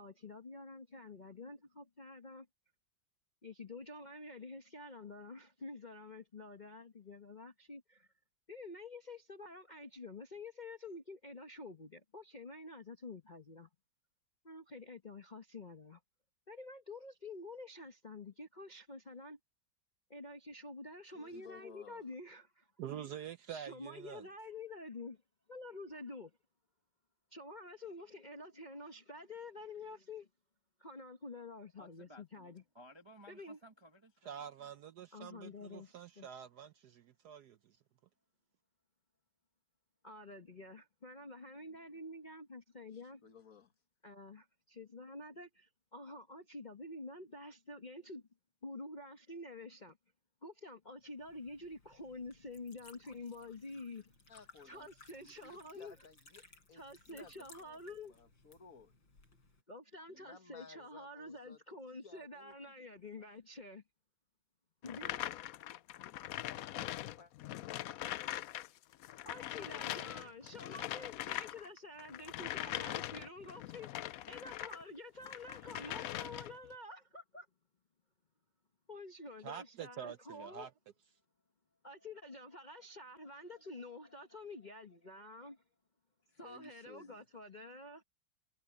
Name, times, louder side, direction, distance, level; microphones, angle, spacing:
voice 1, 0.0-2.5 3.4-8.1 8.5-13.7 14.4-16.0 16.5-19.4 20.1-22.7 23.5-25.2 25.5-26.3 27.3-30.3 30.8-32.6 33.3-33.6 35.1-36.3 40.0-43.3 44.0-48.3 48.6-50.0 50.4-54.1 54.6-55.9 56.7-58.1 59.7-63.8 64.8-65.4 69.2-73.9 74.3-77.5 78.9-80.7 81.8-85.6 86.4-88.0, left 2 dB, 30° left, 0.9 m, -49 dB
voice 2, 21.1-22.0 42.9-43.7 54.3-54.9 55.2-58.9 60.1-61.6 62.0-62.9 63.2-63.3 67.0-67.3 86.3-87.2, left 5 dB, 45° left, 1.7 m, -58 dB
voice 3, 22.8-24.3 34.2-37.8 79.4-80.7, right 9 dB, 65° right, 1.1 m, -47 dB
voice 4, 31.8-34.8, equal, 20° right, 0.8 m, -59 dB
Liquid, 51.1-59.6, left 3 dB, 75° left, 6.4 m, -62 dB
sound 1, 64.8-68.7 68.9-74.8 75.2-76.7, left 13 dB, 90° left, 0.7 m, -42 dB
omnidirectional pair, 2.1 m